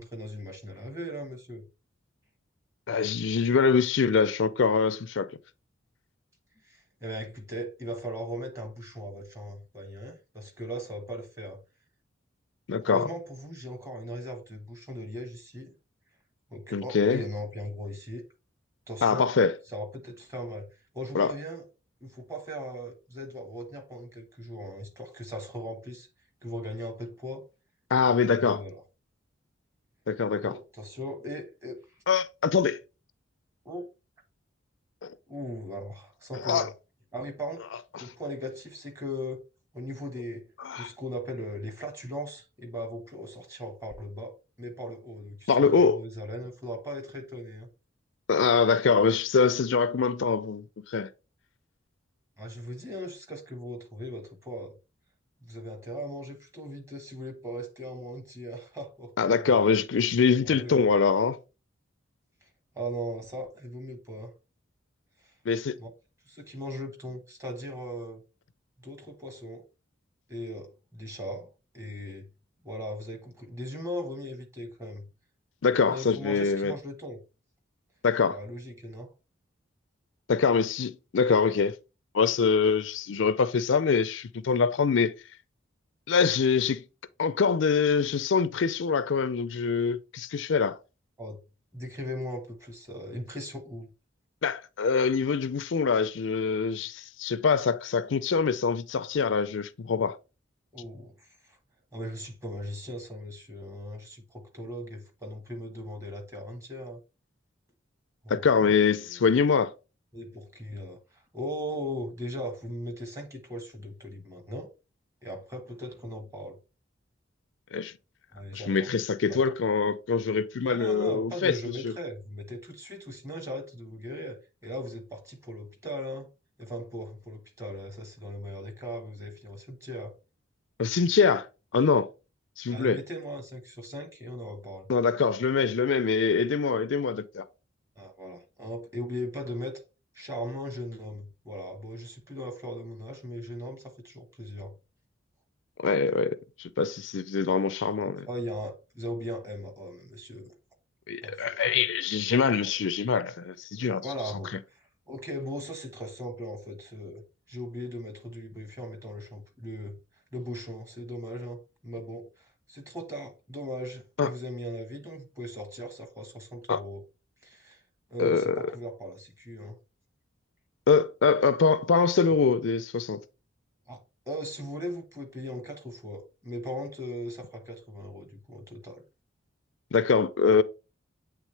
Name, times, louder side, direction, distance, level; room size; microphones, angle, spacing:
voice 1, 0.0-1.7 6.7-11.6 12.8-15.7 16.5-18.2 18.9-19.3 19.7-20.7 20.9-21.6 22.0-26.1 26.4-27.5 28.2-28.8 30.4-31.8 33.6-33.8 35.3-36.7 37.1-37.6 38.0-39.4 39.7-40.5 40.7-47.7 52.4-54.7 55.4-59.6 60.4-60.9 62.7-64.3 65.2-65.3 65.8-65.9 66.3-68.2 68.8-69.6 70.3-71.5 71.7-72.3 72.6-75.1 75.8-77.2 78.3-79.1 91.2-91.4 91.7-93.9 100.7-101.6 101.9-107.0 108.2-108.5 109.0-109.3 110.1-114.7 115.2-116.6 118.3-118.9 119.3-119.5 120.6-126.3 126.6-130.1 132.7-134.9 138.0-139.8 140.1-144.8 147.5-150.5 151.2-151.5 153.8-154.8 155.1-160.0 160.3-161.6 161.8-167.0 167.4-167.8 168.1-169.8 173.9-179.0, equal, 15° right, 1.2 m, -38 dB
voice 2, 2.9-5.3 12.7-13.1 16.7-17.2 19.0-19.5 21.1-21.3 27.9-28.6 30.1-30.5 32.1-32.8 35.0-35.1 36.3-36.7 37.9-38.1 40.6-40.9 45.5-46.0 48.3-51.1 59.2-61.4 65.5-65.8 75.6-76.7 78.0-78.4 80.3-81.7 82.1-85.1 86.1-86.8 87.2-90.8 94.4-100.2 108.3-109.7 117.7-117.9 118.5-121.9 130.8-131.5 131.7-132.1 132.6-133.0 134.9-137.4 145.8-148.3 151.1-154.0 164.2-164.3 166.7-166.8 168.2-168.6 170.9-173.2 179.9-180.6, left 5 dB, 70° left, 0.4 m, -24 dB
8.3 x 3.4 x 3.3 m
head